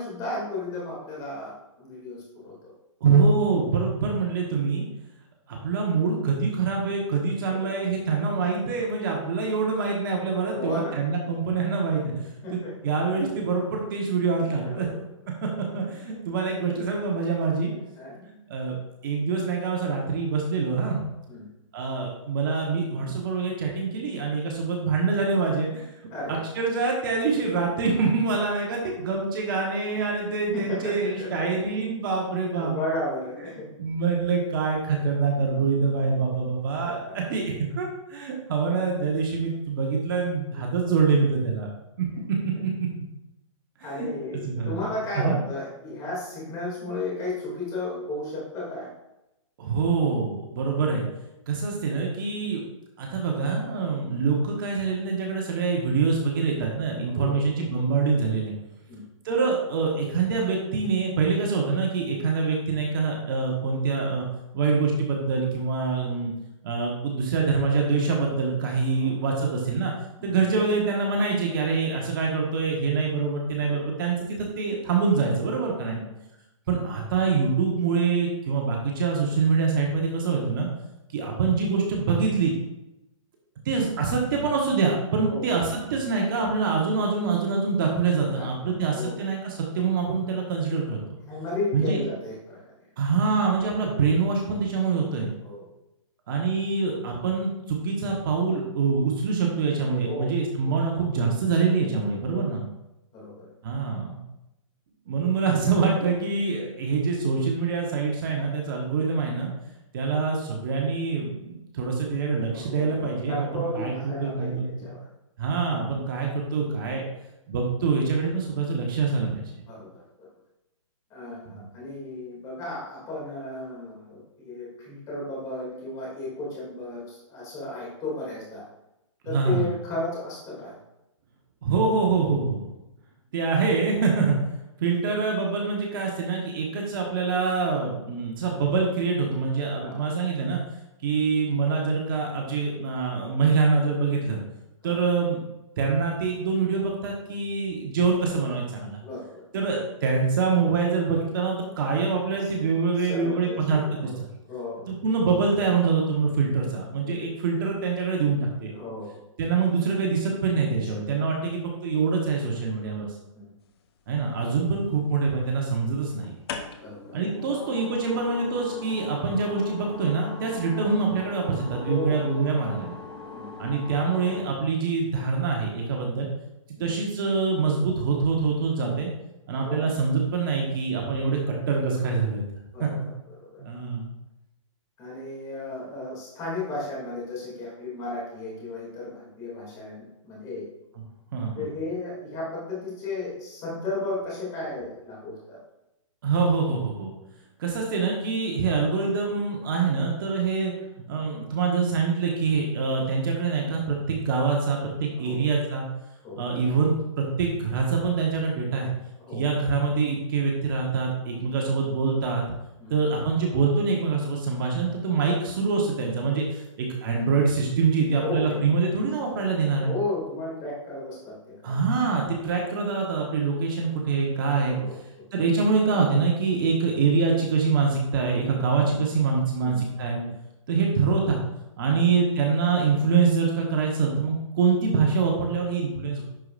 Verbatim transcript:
सुद्धा अल्गोरिदम आपल्याला व्हिडिओज पुरवतो. हो, बरोबर म्हणले तुम्ही. आपला मूड कधी खराब आहे, कधी चांगला आहे हे त्यांना माहीत आहे. म्हणजे आपल्याला एवढं माहीत नाही आपल्या मनात, तेवढं वर त्यांना कंपन्यांना माहीत आहे. तर यावेळेस ते बरोबर तेच व्हिडिओ आणतात. तुम्हाला एक गोष्ट सांगू का मजा माझी? अ, एक दिवस नाही का असं रात्री बसलेलो हां. हं. अ, मला मी WhatsAppवर वगैरे चॅटिंग केली आणि एकासोबत भांडणं झाले माझे. हां. अक्षरशः त्या दिवशी रात्री मला नाही का ते गमचे गाणे आणि ते त्यांचे शायरी बापरे बाप! बघा बरं. म्हटलं काय खतरनाक अल्गोरिदम आहे बाबा, बाबा. हो ना, त्या दिवशी मी बघितलं आणि हातच जोडले मी तर त्याला. आणि असं झालं. तुम्हाला काय हां. वाटतं, ह्या सिग्नल्समुळे काही चुकीचं होऊ शकतं का? हो, बरोबर आहे. कसं असते ना, की आता बघा अ, लोकं काय झालेले त्यांच्याकडे सगळे व्हिडिओज वगैरे येतात ना, हो. इन्फॉर्मेशनची बंबाळीच झालेली आहे. हं. तर अ, एखाद्या व्यक्तीने पहिले कसं होतं ना, की एखादा व्यक्ती नाही का अ, कोणत्या अ, वाईट गोष्टीबद्दल किंवा अं, अ, दुसऱ्या धर्माच्या द्वेषाबद्दल काही वाचत असेल ना, तर घरचे वगैरे त्यांना म्हणायचे, की "अरे, असं काय करतोय? हे नाही बरोबर, ते नाही बरोबर." त्यांचं तिथं ते थांबून जायचं, बरोबर का नाही? पण आता YouTubeमुळे किंवा बाकीच्या सोशल मीडिया साईटमध्ये कसं होतं ना, की आपण जी गोष्ट बघितली, ते अस- असत्य पण असू द्या, पण हो. ते असत्यच नाही का आपल्याला अजून, अजून, अजून, अजून दाखवलं जातं. आपलं ते हो. असत्य नाही का सत्य म्हणून आपण त्याला कन्सिडर करतो. हॅमरिंग म्हणजे केलं जातं एक प्रकारे. हां, म्हणजे आपला ब्रेन वॉश पण त्याच्यामुळे होतोय. हो. आणि आपण चुकीचा पाऊल उ उचलू शकतो याच्यामुळे. हो. म्हणजे संभावना खूप जास्त झालेली आहे याच्यामुळे, बरोबर ना? बरोबर आहे. हां. म्हणून मला असं वाटतं, की हे जे सोशल मीडिया साइट्स आहे ना, त्याचा अल्गोरिदम आहे ना, त्याला सगळ्यांनी थोडंसं त्याच्याकडे लक्ष द्यायला हो. पाहिजे. आपण कंट्रोल काय करतोय, आणायला काय पाहिजे बघतोय त्याच्यावर. हां, आपण काय करतो, काय बघतो याच्याकडे पण स्वतःचं लक्ष असायला पाहिजे. बरोबर, बरोबर. अ, हं. आणि बघा आपण अ, हे फिल्टर बबल किंवा इको चेंबर्स असं ऐकतो बऱ्याचदा. तर हां, हां, ते हां. खरंच असतं का? हो, हो, हो, हो, हो. ते आहे. फिल्टर बबल म्हणजे काय असते ना, की एकच आपल्याला अं, असा बबल क्रिएट होतो. म्हणजे अ, हां, तुम्हाला सांगितलं ना, की मला जर का आमचे अ, महिलांना जर बघितलं, तर हां. अ, त्यांना ते एक दोन व्हिडिओ बघतात, की जेवण कसं बनवायचं चांगलं. बरोबर. तर त्यांचा मोबाईल जर बघितला ना, तर कायम आपल्याला ते वेगवेगळे, सेमच वेगवेगळे गोष्ट. पदार्थ हो, दिसतात. हो, तो पूर्ण बबल तयार होऊन जातो पूर्ण फिल्टरचा. म्हणजे एक फिल्टर त्यांच्याकडे देऊन टाकते. हो. त्यांना मग दुसरं काही दिसत पण नाही त्याच्यावर. दिसत त्यांना नाही. वाटतं, की फक्त एवढंच आहे सोशल मीडिया बस. हं. आहे ना, अजून पण खूप मोठे पण त्यांना समजतच नाहीये. बरोबर. आणि तोच तो इको चेंबर म्हणजे तोच, की आपण ज्या गोष्टी बघतोय ना, त्याच रिटर्न होऊन आपल्याकडे वापस येतात हो. वेगवेगळ्या, वेगवेगळ्या मार्गाने. आणि त्यामुळे आपली जी धारणा आहे एकाबद्दल, ती तशीच अ, मजबूत होत, होत, होत, होत जाते आणि हो. आपल्याला समजत पण नाही, की आपण एवढे कट्टर कसं काय झालोय तर. बरोबर, बरोबर. हां. आणि अ, अ, स्थानिक भाषांमध्ये जसे की आपली मराठी आहे किंवा इतर भारतीय भाषांमध्ये, हां, तर हां. हे ह्या पद्धतीचे संदर्भ कसे काय लागू होतात? हो, हो, हो, हो, हो. कसं असते ना, की हे अल्गोरिदम आहे ना, तर हे अ, तुम्हाला जसं सांगितलं, की अ, त्यांच्याकडे नाही का प्रत्येक गावाचा, प्रत्येक हो, एरियाचा हो, अ, इव्हन प्रत्येक घराचा पण त्यांच्याकडे डेटा आहे, की हो. या घरामध्ये इतके व्यक्ती राहतात, एकमेकांसोबत बोलतात. हं. तर आपण जे बोलतो ना एकमेकांसोबत संभाषण, तर तो माईक सुरू असतो त्यांचा. म्हणजे एक Android सिस्टम जी ती हो, आपल्याला फ्रीमध्ये थोडी ना वापरायला देणार आहे. हो. तुम्हाला ट्रॅक करत असतात ते खरं. हां, ते ट्रॅक करत राहतात आपली लोकेशन कुठे आहे, काय आहे. हो, हो. तर याच्यामुळे काय होते ना, की एक एरियाची कशी मानसिकता आहे, एका गावाची कशी मानस हं, मानसिकता आहे, हं. तर हे ठरवतात आणि त्यांना इन्फ्लुअन्स जर का करायचं, तर मग कोणती भाषा वापरल्यावर हे इन्फ्लुअन्स होतं.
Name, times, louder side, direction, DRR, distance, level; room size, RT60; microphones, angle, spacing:
voice 1, 0.0-2.7 7.5-7.7 10.4-11.0 12.4-12.7 14.6-15.0 18.0-18.3 21.3-21.5 26.1-26.4 30.7-31.5 32.5-33.7 36.8-37.2 40.5-40.6 42.1-42.2 43.8-48.9 57.1-57.6 58.9-59.1 69.0-69.1 69.4-69.5 70.2-70.4 73.6-73.8 74.3-74.5 75.8-76.0 85.3-85.4 88.4-89.2 91.3-92.6 94.9-95.0 95.4-95.6 100.0-100.3 100.6-100.8 102.3-102.5 103.1-103.5 105.1-105.2 112.5-115.0 119.7-120.3 121.1-128.7 129.2-130.8 139.8-140.0 144.8-145.0 149.0-149.6 152.4-152.5 153.0-154.2 154.4-154.9 157.0-157.1 158.7-159.2 160.7-161.0 161.4-161.5 163.3-163.5 166.8-167.2 170.7-170.9 171.7-172.1 173.3-173.6 176.8-176.9 179.6-179.8 182.7-183.6 185.0-190.7 191.5-195.6 205.2-205.5 206.2-206.4 209.2-209.6 212.8-213.0 218.2-218.6 219.7-221.8 224.6-225.3 228.8-229.0 229.6-229.8 230.2-230.3 231.9-232.0, left 2 dB, 20° left, -5 dB, 2.6 m, -34 dB
voice 2, 3.0-4.9 5.5-12.2 12.5-14.9 15.4-17.7 18.3-18.8 19.0-21.1 21.7-25.8 26.3-32.7 33.8-41.7 42.0-42.1 42.4-42.7 43.9-44.8 45.2-45.3 49.6-51.0 51.5-52.6 53.0-58.5 59.2-64.2 64.5-66.3 66.6-69.9 70.2-76.0 76.7-80.7 81.1-82.5 83.6-91.0 91.7-92.0 93.0-95.3 96.3-102.6 103.6-104.2 105.1-109.5 109.9-114.9 115.4-117.0 117.5-119.7 121.4-121.7 129.3-129.7 131.6-132.7 133.3-134.5 134.8-140.6 141.0-144.4 144.8-145.4 145.8-149.0 149.5-154.1 154.9-158.7 159.4-163.1 164.1-166.3 167.1-173.0 173.6-176.3 176.8-179.1 179.5-182.4 182.8-182.9 183.6-184.1 191.3-191.7 196.2-197.1 197.6-200.7 201.1-205.9 206.4-208.9 209.3-212.4 212.9-219.9 221.6-224.8 225.3-230.2 230.7-231.4 231.8-236.2, right 4 dB, 40° right, 0 dB, 1.2 m, -25 dB
sound 1, 164.1-164.8 166.2-174.4, left 5 dB, 50° left, 0.9 m, -40 dB
11.0 x 4.8 x 2.5 m, 0.91 s
hypercardioid pair, 160°, 17 cm